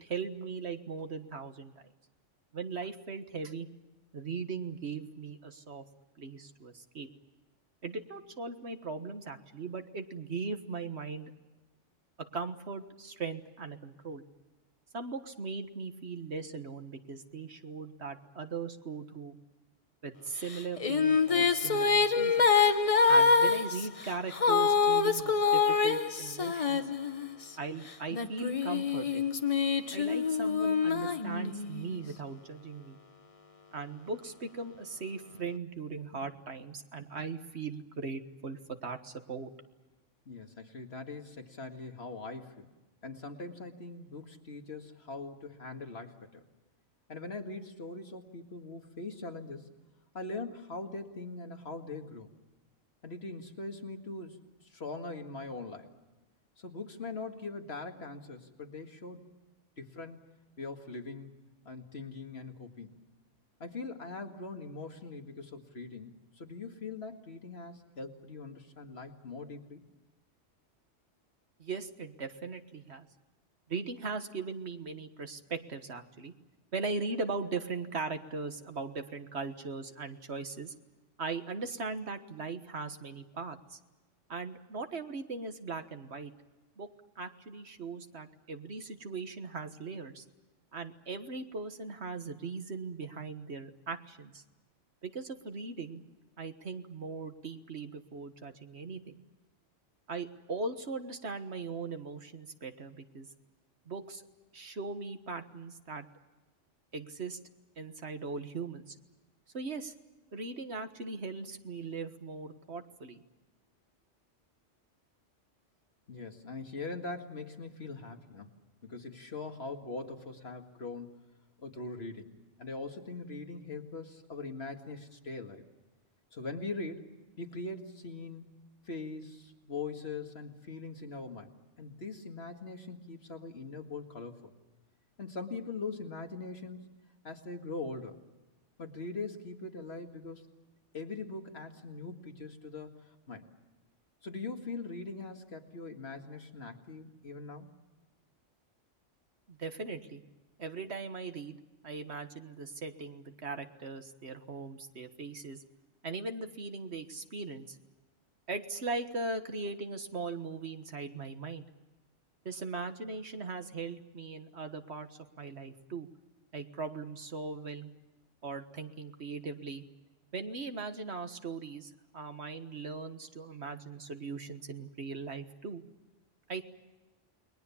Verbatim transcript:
helped me like more than thousand times. When life felt heavy, reading gave me a soft place to escape. It did not solve my problems actually, but it gave my mind a comfort, strength, and a control. Some books made me feel less alone because they showed that others go through with similar pain In or this similar sweet confusion. And when I madness, read characters all dealing this with difficult glorious emotions, sadness I, I that feel comforted. brings me I like someone to my understands me knees. without judging me. And books become a safe friend during hard times, and I feel grateful for that support. Yes, actually, that is exactly how I feel. And sometimes I think books teach us how to handle life better. And when I read stories of people who face challenges, I learn how they think and how they grow. And it inspires me to s- stronger in my own life. So books may not give a direct answers, but they show different way of living and thinking and coping. I feel I have grown emotionally because of reading. So do you feel that reading has helped you understand life more deeply? Yes, it definitely has. Reading has given me many perspectives actually. When I read about different characters, about different cultures and choices, I understand that life has many paths and not everything is black and white. Book actually shows that every situation has layers and every person has reason behind their actions. Because of reading, I think more deeply before judging anything. I also understand my own emotions better because books show me patterns that exist inside all humans. So, yes, reading actually helps me live more thoughtfully. Yes, and hearing that makes me feel happy, you know, because it shows how both of us have grown uh, through reading. And I also think reading helps us our imagination stay alive. So when we read, we create scene, face, voices, and feelings in our mind. And this imagination keeps our inner world colorful. And some people lose imaginations as they grow older. But readers keep it alive because every book adds new pictures to the mind. So, do you feel reading has kept your imagination active even now? Definitely. Every time I read, I imagine the setting, the characters, their homes, their faces, and even the feeling they experience. It's like uh, creating a small movie inside my mind. This imagination has helped me in other parts of my life too, like problem solving or thinking creatively. When we imagine our stories, our mind learns to imagine solutions in real life too. I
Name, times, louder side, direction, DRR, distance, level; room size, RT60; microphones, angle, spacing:
voice 1, 0.0-1.9 2.5-3.7 4.1-5.8 6.2-7.1 7.8-11.3 12.2-14.2 14.9-19.4 20.0-22.5 23.1-26.8 27.6-29.2 29.9-33.0 33.7-39.5 71.6-73.1 73.7-76.3 76.7-80.7 81.2-83.8 84.3-86.3 86.8-86.9 87.2-90.3 90.7-94.4 95.0-96.0 96.4-99.2 100.1-103.3 103.9-104.2 104.5-106.1 106.9-107.4 107.8-109.0 109.5-109.9 110.3-113.2 149.5-150.2 150.6-151.6 151.8-155.6 156.0-157.8 158.5-161.7 162.5-166.1 166.5-167.9 168.4-169.8 170.3-175.8 176.5-176.7, right 4 dB, 65° right, 8 dB, 1.7 m, -39 dB
Female singing, 20.5-27.4 28.1-31.9, left 5 dB, 30° left, 0.9 m, -26 dB
voice 2, 40.3-42.7 43.0-46.4 47.1-49.7 50.1-52.3 53.0-55.9 56.6-59.3 59.8-60.2 60.6-61.3 61.7-63.0 63.6-69.8 116.1-121.2 121.6-125.6 126.3-128.5 128.8-131.5 131.8-134.5 135.2-136.9 137.2-138.2 138.8-140.5 140.9-142.9 143.3-143.5 144.2-147.7, left 3 dB, 55° left, 5 dB, 2.2 m, -42 dB
29.5 x 21.5 x 7.1 m, 1.2 s
omnidirectional pair, 1.2 m